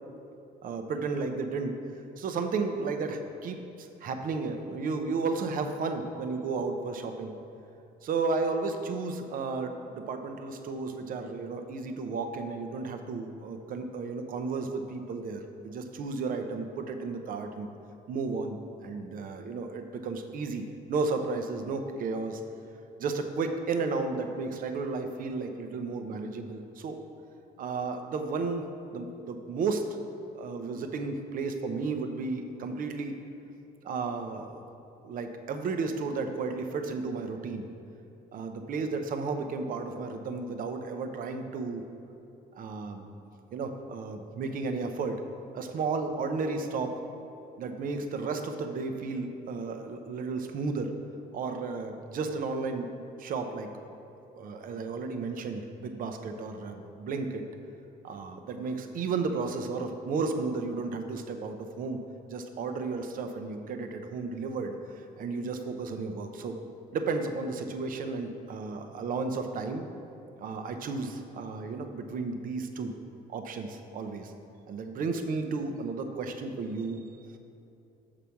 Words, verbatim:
uh, pretend like they didn't. So something like that keeps happening. You you also have fun when you go out for shopping. So I always choose uh, departmental stores which are you know easy to walk in, and you don't have to uh, con- uh, you know converse with people there. You just choose your item, put it in the cart, and move on. And uh, you know it becomes easy. No surprises, no chaos. Just a quick in and out that makes regular life feel like a little more manageable. So uh, the one, the, the most uh, visiting place for me would be completely uh, like everyday store that quietly fits into my routine. Uh, the place that somehow became part of my rhythm without ever trying to, uh, you know, uh, making any effort. A small, ordinary stop that makes the rest of the day feel uh, a little smoother, or uh, just an online shop like, uh, as I already mentioned, Big Basket or uh, Blinkit. Uh, that makes even the process more, more smoother. You don't have to step out of home. Just order your stuff and you get it at home delivered, and you just focus on your work. So depends upon the situation and uh, allowance of time. Uh, I choose, uh, you know, between these two options always. And that brings me to another question for you.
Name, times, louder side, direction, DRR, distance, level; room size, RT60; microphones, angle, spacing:
voice 1, 0.6-1.7 2.2-7.3 8.0-17.7 18.1-22.4 23.0-27.0 27.6-28.7 28.9-29.8 30.3-33.2 33.8-34.6 35.0-37.7 38.3-41.8 42.5-43.1 43.5-45.2 45.5-47.0 47.6-50.9 51.3-52.9 53.2-53.7 54.3-57.4 58.0-62.0 62.3-64.8 65.2-66.6 66.9-69.8 70.4-73.0 73.3-74.3 74.7-77.0, right 4 dB, 55° right, 6 dB, 0.7 m, -33 dB
7.0 x 4.9 x 5.8 m, 2.7 s
cardioid pair, 110°, 17 cm